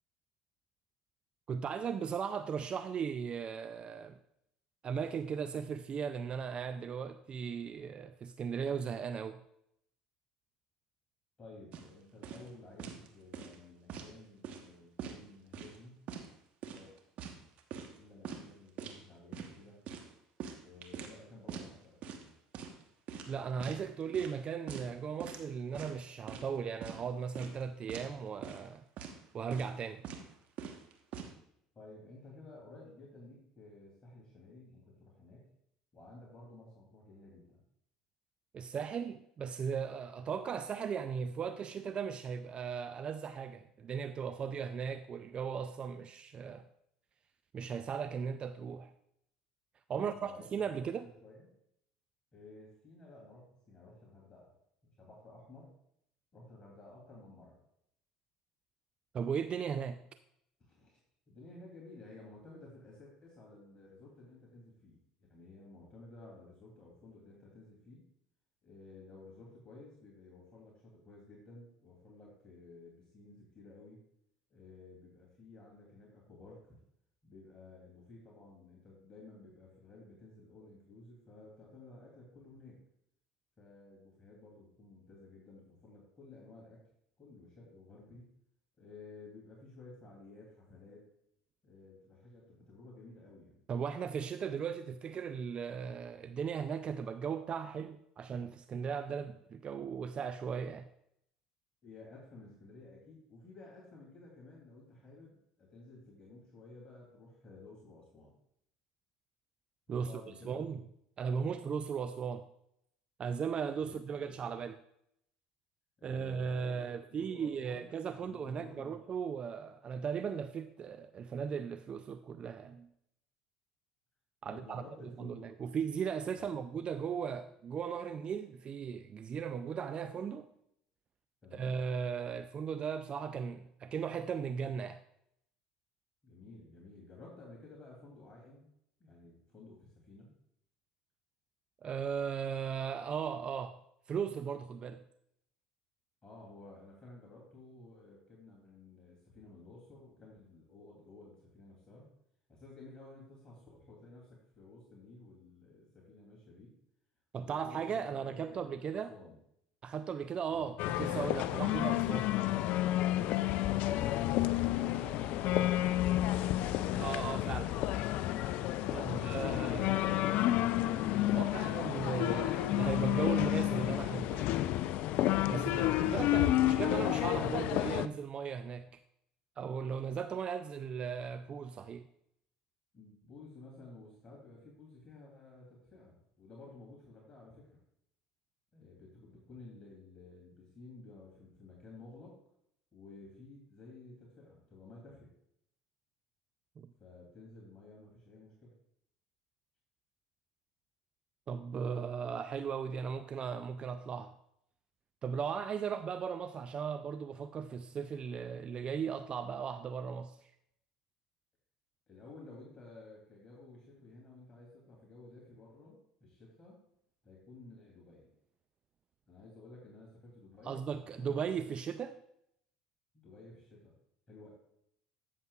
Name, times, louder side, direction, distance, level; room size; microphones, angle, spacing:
voice 1, 1.5-4.2 4.8-9.4 23.3-28.8 29.3-30.1 38.5-46.7 47.5-48.9 49.9-51.1 59.1-60.1 93.7-100.9 109.9-110.8 111.2-112.5 113.2-114.8 116.0-122.9 124.4-130.5 131.5-135.0 141.8-143.8 144.1-145.1 157.3-159.1 159.8-162.4 167.0-167.8 168.9-170.0 171.2-174.5 175.5-179.0 179.6-182.1 196.8-196.9 201.5-204.3 205.2-210.5 220.6-222.2, right 6 dB, 40° right, 0.4 m, -37 dB
voice 2, 11.4-16.0 16.7-16.9 18.0-19.8 20.5-22.3 31.7-35.4 35.9-37.6 49.9-51.5 52.3-54.6 54.8-55.7 56.3-57.6 60.6-61.0 61.3-65.0 65.3-68.0 68.6-74.0 74.5-76.8 77.2-82.8 83.6-86.8 87.2-88.3 88.8-91.1 91.6-93.6 101.8-108.3 109.9-110.7 113.7-114.5 116.0-116.8 117.1-117.9 118.2-119.0 124.4-125.5 126.4-126.6 131.4-131.8 136.2-138.7 139.0-140.3 146.2-152.1 152.5-156.7 157.4-159.4 160.5-160.8 163.2-165.8 182.9-187.8 188.7-192.4 192.9-195.3 197.0-198.7 212.1-216.8 217.2-218.3 219.3-220.8 221.2-221.7 223.1-223.9 224.3-224.6, left 3 dB, 30° left, 3.0 m, -54 dB
sound 1, 11.7-11.9 12.2-12.5 12.8-13.1 13.3-14.1 14.4-14.7 15.0-15.8 16.1-16.3 16.6-18.0 18.2-18.4 18.8-19.0 19.3-19.5 19.9-21.2 21.5-21.7 22.0-22.3 22.5-22.8 23.1-23.8 24.1-24.4 24.7-24.9 25.2-25.5 25.7-26.5 26.8-27.0 27.3-27.6 27.9-28.1 28.4-28.7 29.0-29.2 29.5-29.8 30.0-30.3 30.6-31.3, right 7 dB, 55° right, 1.2 m, -44 dB
sound 2, 160.8-178.1, left 14 dB, 60° left, 0.3 m, -30 dB
13.0 x 7.1 x 2.4 m
hypercardioid pair, 70°, 3 cm